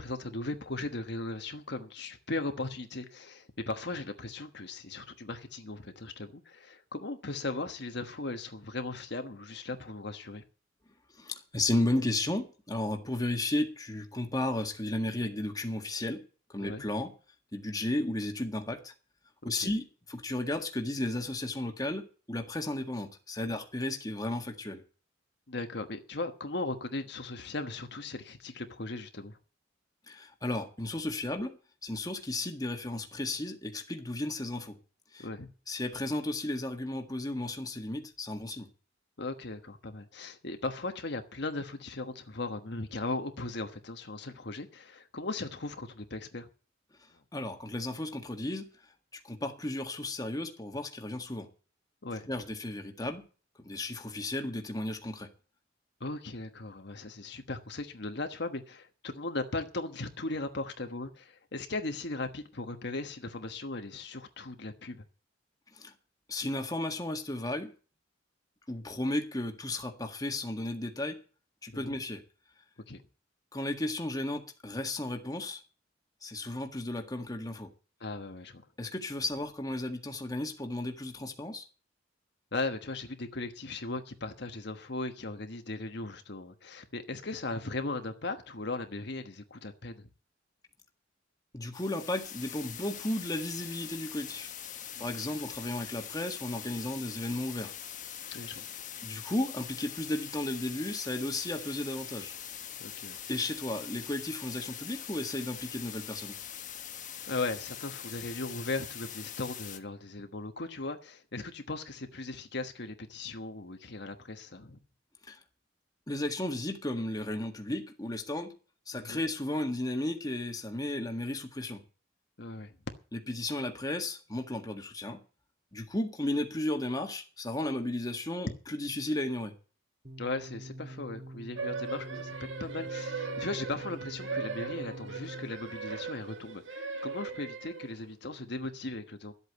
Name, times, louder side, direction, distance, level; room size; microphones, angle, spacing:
voice 1, 0.0-10.4 16.6-16.8 19.4-19.7 25.5-29.4 35.2-35.5 39.2-46.5 52.0-52.3 56.0-65.0 71.7-72.0 72.9-73.0 78.0-78.6 82.5-90.1 94.9-95.0 98.3-98.7 102.8-103.2 107.2-114.8 118.9-119.2 122.4-122.7 130.2-132.3 132.6-139.3, left 2 dB, 60° left, 1.3 m, -38 dB
voice 2, 11.2-16.2 16.5-17.1 17.5-18.9 19.4-24.8 30.1-34.8 35.1-35.3 35.7-38.7 47.3-48.7 49.1-51.5 52.3-53.2 53.6-55.3 65.7-65.9 66.3-67.7 68.7-71.2 71.6-72.2 73.5-75.6 76.2-77.7 78.8-81.7 91.5-94.5 95.0-97.7 99.0-102.3 103.3-106.4 115.3-115.4 116.1-118.5 118.9-121.8 123.1-125.2 125.7-129.5, left 1 dB, 20° left, 1.8 m, -34 dB
sound 1, 91.7-109.8, left 10 dB, 40° left, 1.3 m, -43 dB
sound 2, 130.0-135.5, right 1 dB, 35° right, 2.8 m, -46 dB
sound 3, 131.6-138.1, right 4 dB, 70° right, 2.0 m, -38 dB
13.0 x 8.4 x 8.0 m
head